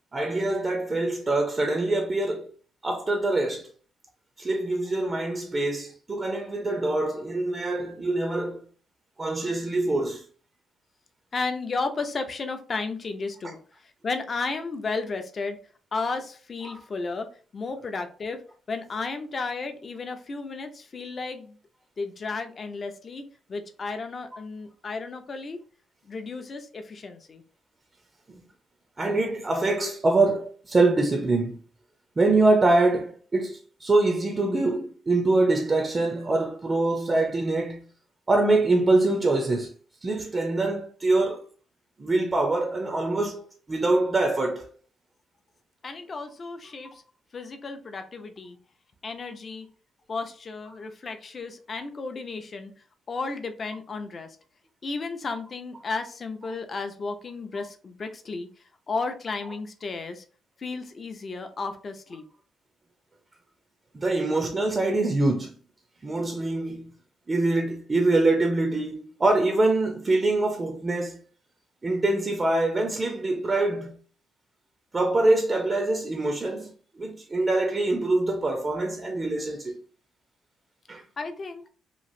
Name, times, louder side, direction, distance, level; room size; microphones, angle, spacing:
voice 1, 0.1-2.5 2.8-3.7 4.4-8.6 9.2-10.2 16.6-16.7 29.0-31.6 32.2-37.8 38.3-39.7 40.0-41.4 42.0-44.7 63.9-65.6 66.0-66.9 67.3-71.2 71.8-74.0 74.9-79.8 80.9-81.0, right 2 dB, 30° right, 0.5 m, -24 dB
voice 2, 11.3-15.6 15.9-18.4 18.7-21.6 22.0-25.6 26.1-27.4 45.8-47.0 47.3-48.6 49.0-49.7 50.1-52.7 53.1-54.4 54.8-58.5 58.9-60.2 60.6-62.2 80.9-81.6, left 4 dB, 40° left, 0.5 m, -33 dB
3.0 x 2.4 x 2.6 m
cardioid pair, 90°, 0 cm